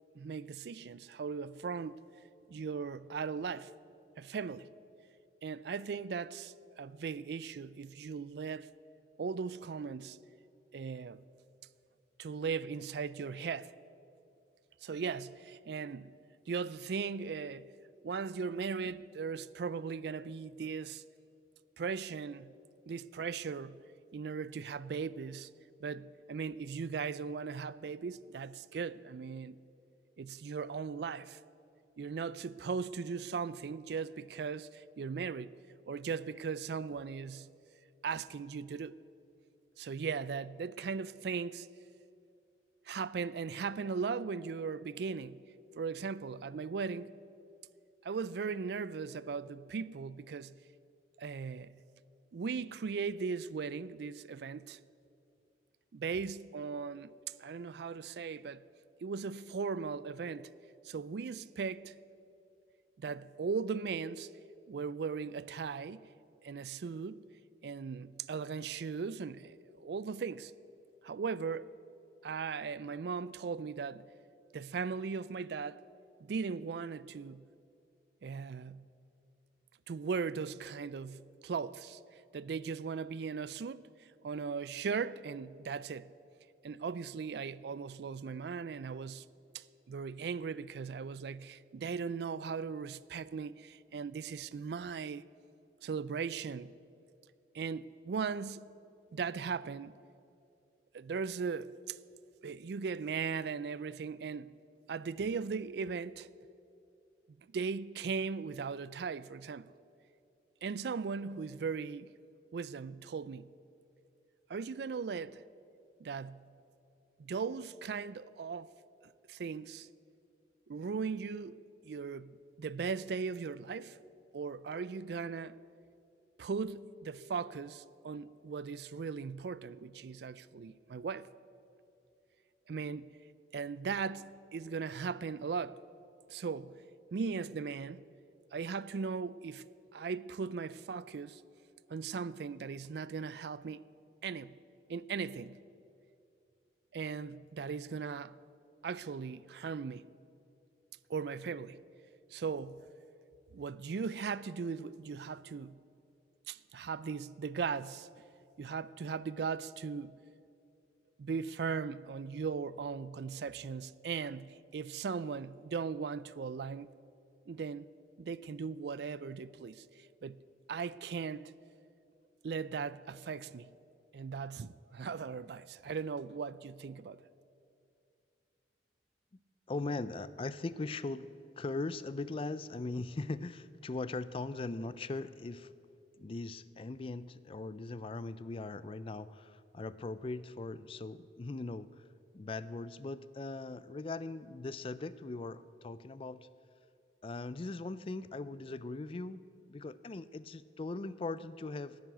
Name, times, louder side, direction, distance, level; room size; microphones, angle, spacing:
voice 1, 0.1-2.0 2.5-3.7 4.2-4.7 5.4-8.7 9.2-10.2 10.7-11.2 12.2-13.7 14.8-16.1 16.5-17.7 18.0-21.0 21.8-22.5 22.9-23.8 24.1-25.5 25.8-29.6 30.2-31.4 32.0-35.5 35.9-37.5 38.0-38.9 39.8-41.7 42.9-45.4 45.7-47.2 48.0-50.6 51.2-51.7 52.3-54.8 55.9-57.1 57.4-58.6 59.0-60.5 60.8-61.9 63.0-64.3 64.7-66.1 66.4-67.2 67.6-70.5 71.0-71.7 72.2-74.1 74.5-75.8 76.2-77.5 78.2-78.9 79.9-82.0 82.3-83.8 84.2-86.1 86.6-89.3 89.5-95.3 95.8-96.8 97.5-98.7 99.1-99.9 100.9-102.0 102.4-104.6 104.9-106.3 107.5-109.7 110.6-112.1 112.5-113.5 114.5-115.4 116.0-116.5 117.2-118.7 119.3-119.9 120.7-124.0 124.3-125.6 126.4-131.3 132.7-133.2 133.5-135.8 136.3-136.8 137.1-138.1 138.5-139.6 139.9-141.4 141.9-143.8 144.2-144.5 144.9-145.6 146.9-148.4 148.8-150.1 151.1-151.8 152.3-152.8 153.5-155.8 156.5-158.1 158.6-160.2 161.2-166.9 167.5-167.9 168.2-169.8 170.2-170.4 170.7-171.5 172.4-173.7 174.1-177.2, right 5 dB, 65° right, 0.4 m, -38 dB
voice 2, 179.7-181.3 181.5-185.7 186.2-192.0 192.3-196.5 197.2-199.4 199.7-202.0, left 3 dB, 30° left, 0.4 m, -40 dB
11.5 x 9.4 x 9.1 m
head